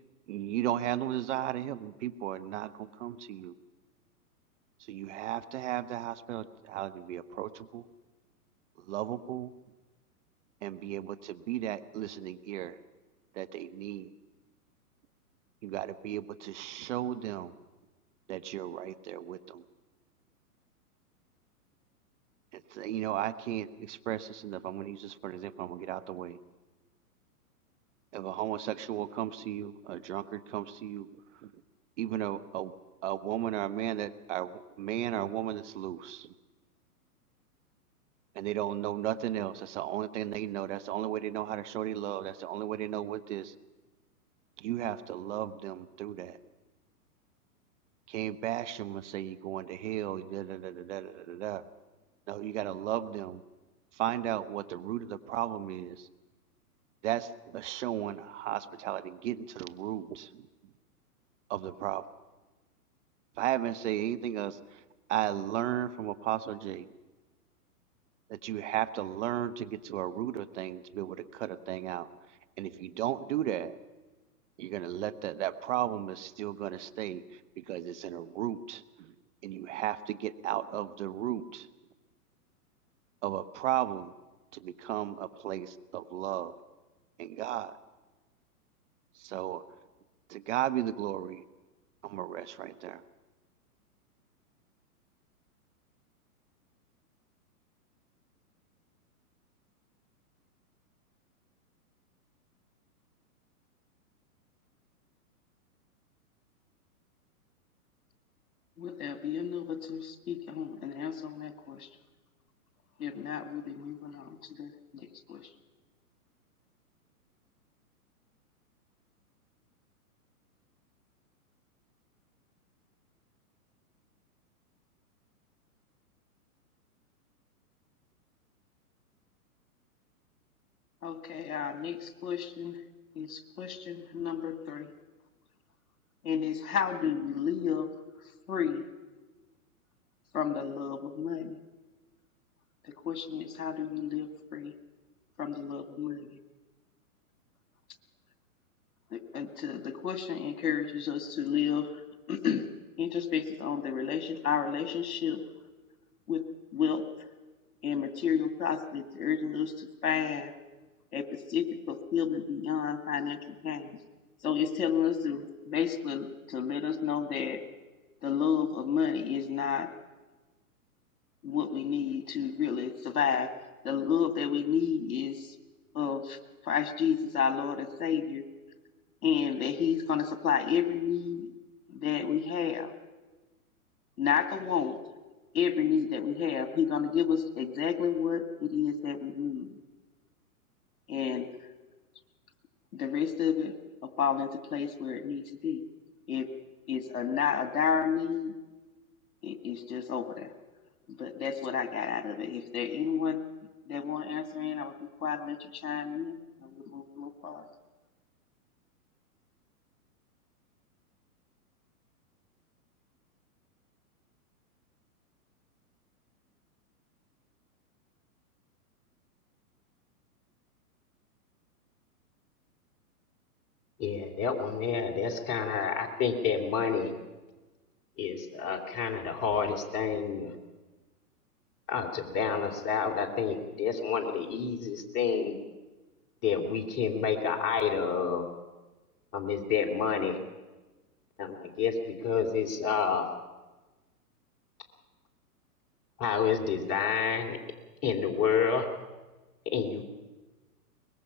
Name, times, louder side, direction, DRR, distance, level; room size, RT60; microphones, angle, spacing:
voice 1, 0.3-3.5 4.8-7.8 8.8-9.5 10.6-12.8 13.3-14.1 15.6-17.5 18.3-19.6 22.5-26.4 28.1-31.1 31.4-31.5 32.0-32.7 33.0-36.3 38.3-43.5 44.6-46.4 48.1-51.6 52.3-53.4 53.9-56.1 57.0-60.5 61.5-62.0 63.4-64.8 65.1-66.9 68.3-72.1 72.6-73.8 74.6-79.1 79.4-81.7 83.2-84.1 84.5-86.5 87.2-87.7 89.1-89.6 90.3-91.4 92.0-93.0, right 12 dB, 50° right, 13 dB, 1.0 m, -35 dB
voice 2, 108.8-111.9 113.0-115.5 131.0-132.8 133.2-134.9 136.2-137.9 138.5-138.8 140.3-141.6 143.0-144.7 145.4-146.4 149.1-152.0 152.3-152.6 153.0-155.4 156.3-156.4 156.7-157.0 157.8-160.5 161.1-161.2 161.5-163.9 164.4-167.6 168.2-169.9 171.4-173.5 173.8-175.5 175.9-176.4 176.6-178.4 179.2-181.5 181.9-182.9 184.2-185.0 185.5-189.8 191.1-191.5 192.9-193.8 194.2-195.8 196.3-196.5 196.9-198.5 199.4-200.5 201.1-203.4 203.9-204.9 205.2-207.6, left 7 dB, 65° left, 9 dB, 2.3 m, -31 dB
voice 3, 224.0-227.1 228.2-230.5 231.9-235.5 236.4-238.4 239.3-240.4 241.4-243.3 246.2-247.6 248.0-248.9 249.7-250.0, left 6 dB, 40° left, 2 dB, 2.8 m, -29 dB
23.0 x 20.5 x 5.7 m, 1.2 s
hypercardioid pair, 130°, 46 cm